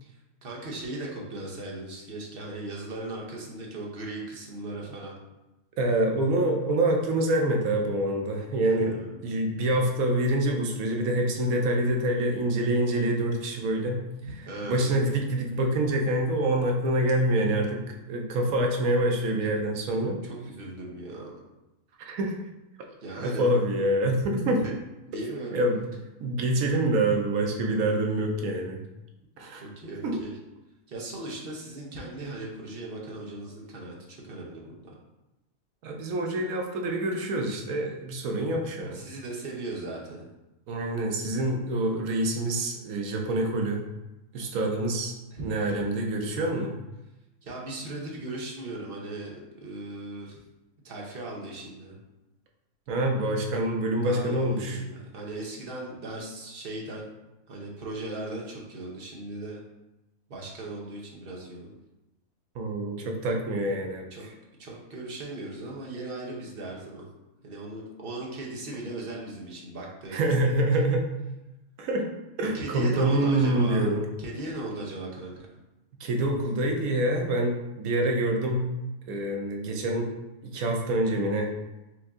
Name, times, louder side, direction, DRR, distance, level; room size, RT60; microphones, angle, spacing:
voice 1, 0.4-5.2 8.7-9.4 14.2-15.0 20.4-21.3 23.0-23.6 24.6-24.7 25.1-25.7 29.6-30.3 30.9-34.0 34.2-34.9 38.9-40.3 44.5-44.6 45.3-45.8 47.4-50.4 50.8-52.0 54.0-57.0 57.5-59.6 60.3-61.7 64.1-64.3 64.6-67.1 67.4-70.9 72.5-73.9 74.2-75.4, right 2 dB, 45° right, -2 dB, 1.0 m, -38 dB
voice 2, 5.8-8.9 9.2-20.2 22.0-22.3 23.2-24.6 25.5-25.8 26.2-28.8 29.4-29.6 30.0-30.2 35.8-39.0 40.7-43.8 44.3-45.1 45.4-46.8 52.9-54.8 62.6-64.1 70.1-71.0 71.8-72.1 72.4-74.1 76.0-78.7 79.1-80.1 80.4-81.5, right 1 dB, 90° right, 2 dB, 1.1 m, -26 dB
4.5 x 2.6 x 3.5 m, 0.98 s
omnidirectional pair, 1.4 m